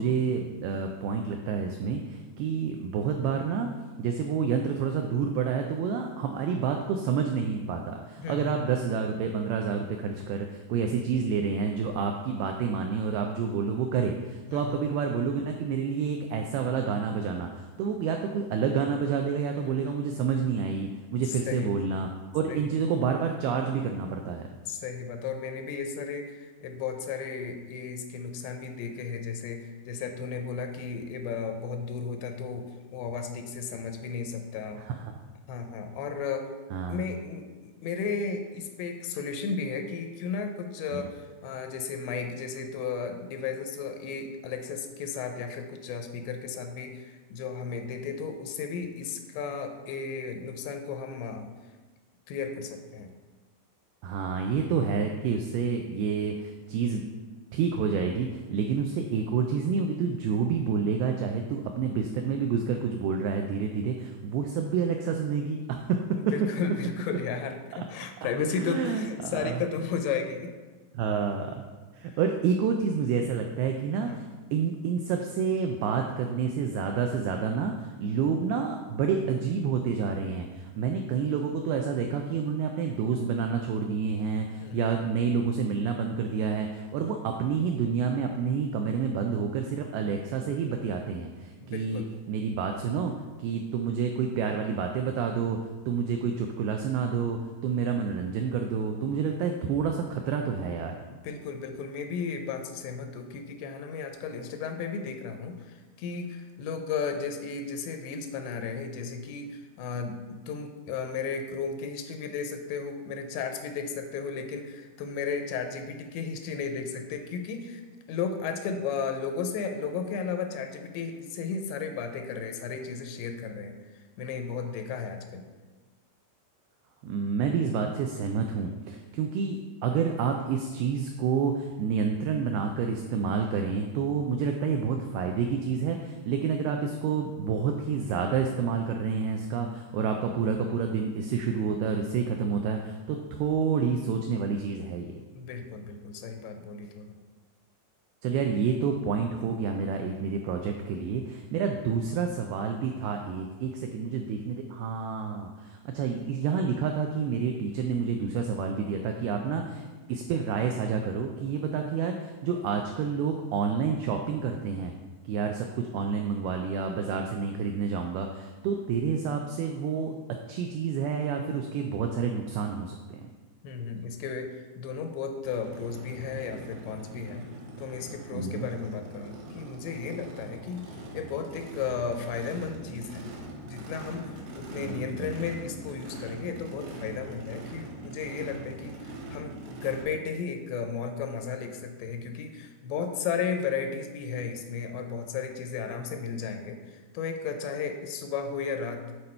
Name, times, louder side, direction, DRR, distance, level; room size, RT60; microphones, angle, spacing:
voice 1, 0.0-3.7 4.0-24.4 34.8-35.1 36.7-37.0 40.9-41.0 54.0-57.0 57.5-66.3 68.6-69.6 70.9-71.6 71.9-74.3 74.5-92.0 92.3-93.1 93.4-95.6 95.9-101.0 127.0-145.1 148.2-164.9 165.3-170.1 170.5-173.3 178.3-178.7 184.8-185.4, right 6 dB, 90° right, 4 dB, 2.2 m, -29 dB
voice 2, 8.2-8.6 14.5-14.8 21.3-21.7 22.5-22.7 24.7-34.8 35.5-36.5 36.9-51.5 52.3-53.1 66.3-70.5 72.0-72.2 74.0-74.2 84.6-85.0 91.6-92.1 101.1-117.8 118.1-123.8 124.2-125.4 145.3-147.2 159.5-159.7 173.6-177.4 177.8-183.3 183.7-199.1, left 5 dB, 85° left, 6 dB, 2.8 m, -34 dB
Race car auto racing / Idling / Accelerating revving vroom, 175.5-190.0, right 1 dB, 70° right, 2.5 m, -42 dB
8.2 x 4.1 x 4.3 m, 1.3 s
omnidirectional pair, 5.0 m